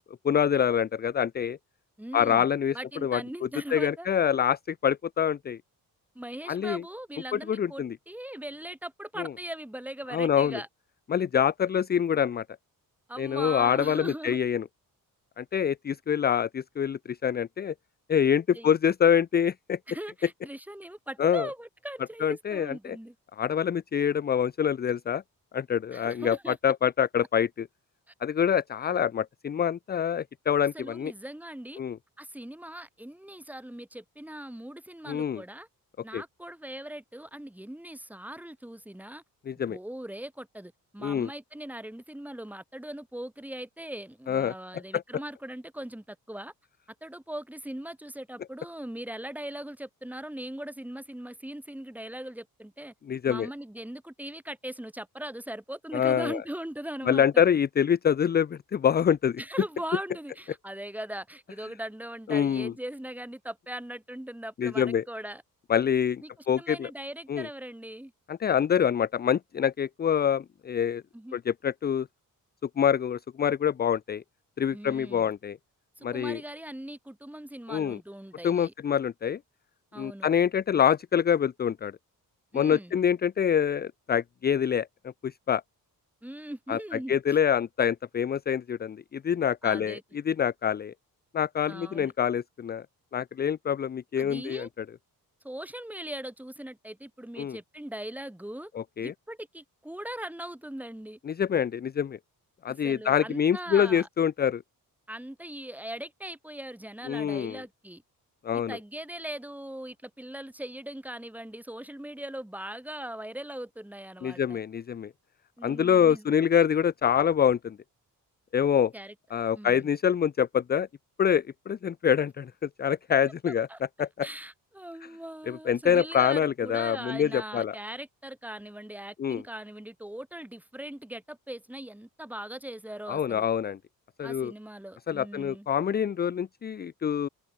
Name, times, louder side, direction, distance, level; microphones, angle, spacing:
voice 1, 0.2-1.6 2.1-2.8 3.0-3.2 3.7-5.6 6.5-6.8 7.3-8.0 9.2-9.3 10.1-10.6 11.1-12.4 13.2-14.7 15.4-17.7 18.1-19.8 21.2-21.5 22.2-23.0 23.4-25.2 25.5-27.7 28.2-31.1 31.8-32.0 35.1-35.4 36.1-36.2 39.5-39.8 41.0-41.3 44.3-45.0 53.1-53.5 55.9-56.4 57.0-59.4 62.3-62.7 64.6-65.0 65.7-66.9 67.3-67.5 68.3-71.0 71.3-72.1 72.6-74.2 74.6-75.6 76.0-76.4 77.7-78.0 78.4-79.4 80.0-81.9 82.5-84.9 85.2-85.6 86.7-90.0 90.2-90.9 91.3-92.9 93.1-94.7 97.4-97.6 98.7-99.1 101.3-102.2 102.6-104.6 107.1-107.6 108.4-108.8 114.2-115.1 115.6-117.8 118.5-118.9 119.3-120.9 121.2-123.7 124.0-124.3 125.5-127.8 129.2-129.4 133.1-133.8 134.2-134.5 135.1-137.3, left 8 dB, 30° left, 0.4 m, -26 dB
voice 2, 2.0-2.5 2.7-4.1 6.2-10.7 13.1-14.4 18.5-18.7 19.9-23.1 25.9-26.6 28.1-28.2 30.7-31.8 32.2-35.7 36.0-39.2 39.6-46.5 47.0-52.9 53.3-57.4 59.4-65.4 66.2-68.1 71.1-71.4 74.7-75.3 76.0-78.7 79.9-80.3 82.5-82.9 86.2-87.4 89.6-90.0 91.7-92.1 94.2-94.7 95.4-98.7 99.0-101.2 102.7-104.1 105.1-108.0 108.5-114.6 115.6-116.2 118.9-119.1 119.5-119.9 123.5-123.8 124.2-133.5 134.2-135.7, right 1 dB, 5° right, 7.2 m, -40 dB
wide cardioid pair, 150°, 36 cm